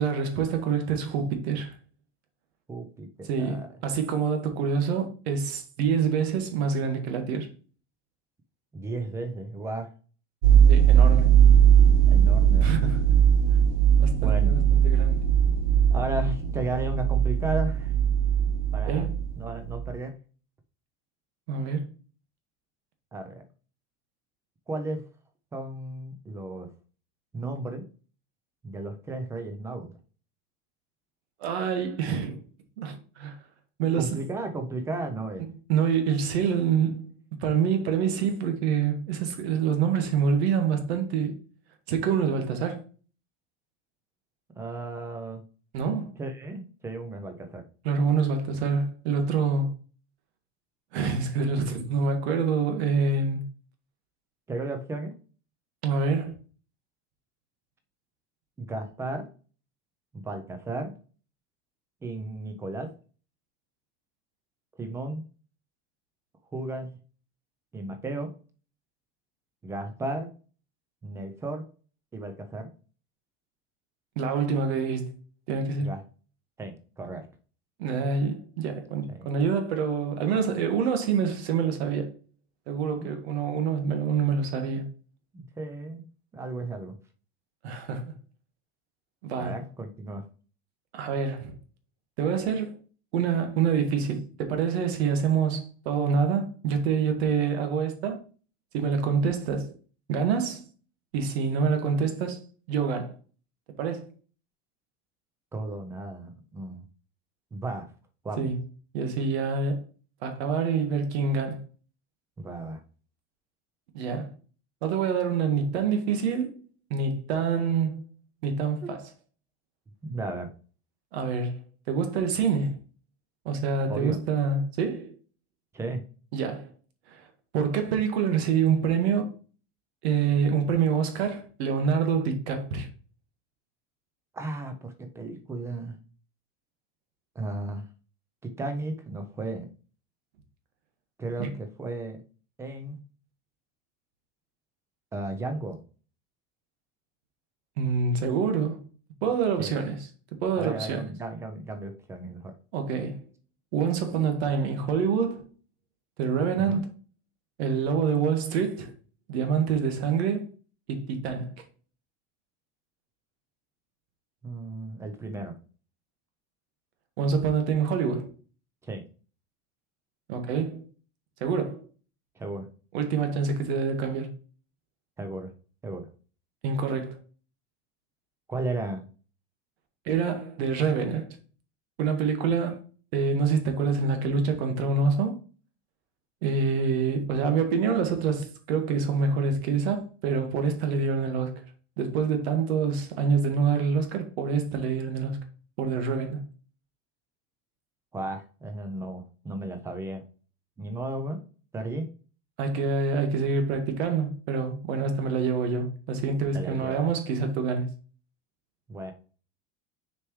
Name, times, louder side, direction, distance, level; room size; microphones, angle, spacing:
voice 1, 0.0-1.7 3.2-7.5 10.7-11.4 12.6-13.0 14.0-15.2 18.9-19.2 21.5-21.9 31.4-32.4 32.8-33.4 33.8-34.2 35.7-37.1 37.4-41.4 41.9-42.8 45.7-46.1 47.8-49.7 50.9-53.4 55.8-56.4 74.2-75.1 75.5-75.9 77.8-82.1 82.7-84.9 87.6-88.1 89.2-89.6 90.9-91.5 92.2-92.8 93.1-98.2 98.7-99.7 100.1-100.7 101.1-102.4 102.7-103.1 103.8-104.1 108.4-108.6 108.9-109.8 110.2-111.6 113.9-114.3 114.8-116.5 116.9-118.1 118.4-119.0 121.1-121.6 121.9-122.8 123.5-125.1 126.3-126.7 127.1-127.2 127.5-129.3 130.0-132.9 141.4-141.5 147.8-148.9 149.2-150.1 150.4-151.0 152.7-153.2 153.7-155.5 156.2-156.9 157.6-158.9 159.3-160.5 160.9-161.5 167.2-168.3 170.3-170.8 171.4-171.8 172.9-174.3 176.6-177.2 180.1-181.4 182.0-182.8 183.1-185.4 186.4-191.5 192.0-195.4 195.8-196.4 202.6-207.9, right 6 dB, 90° right, 1.7 m, -26 dB
voice 2, 2.7-3.7 8.7-9.9 12.1-12.7 14.2-14.5 15.9-17.9 18.7-19.1 19.4-20.1 23.1-23.4 24.7-25.0 25.5-26.7 27.3-27.9 28.6-29.9 34.0-35.4 44.6-45.4 46.2-47.6 54.5-55.1 58.6-59.3 60.1-60.9 62.0-62.9 64.8-65.2 66.5-67.0 67.7-68.3 69.6-70.3 71.0-71.6 72.1-72.7 75.8-76.0 76.6-77.3 79.2-79.3 82.9-83.2 85.3-86.0 86.3-87.0 89.4-90.2 105.5-106.8 107.5-107.9 108.2-108.5 112.4-112.8 118.8-118.9 120.0-120.5 123.9-124.2 125.7-126.0 134.3-136.0 137.4-137.9 138.4-139.7 141.2-142.2 142.6-143.0 145.1-145.8 149.6-149.8 150.6-152.5 156.6-156.8 164.4-165.5 168.8-169.0 172.4-172.7 175.2-175.5 175.8-176.1 178.5-179.0 198.1-200.2 200.8-201.4 201.7-202.1 206.5-207.1 208.9-209.1, right 2 dB, 10° right, 0.5 m, -34 dB
sound 1, 10.4-19.4 19.7-19.9, right 9 dB, 50° right, 0.9 m, -19 dB
6.6 x 4.6 x 3.1 m
supercardioid pair, 175°, 31 cm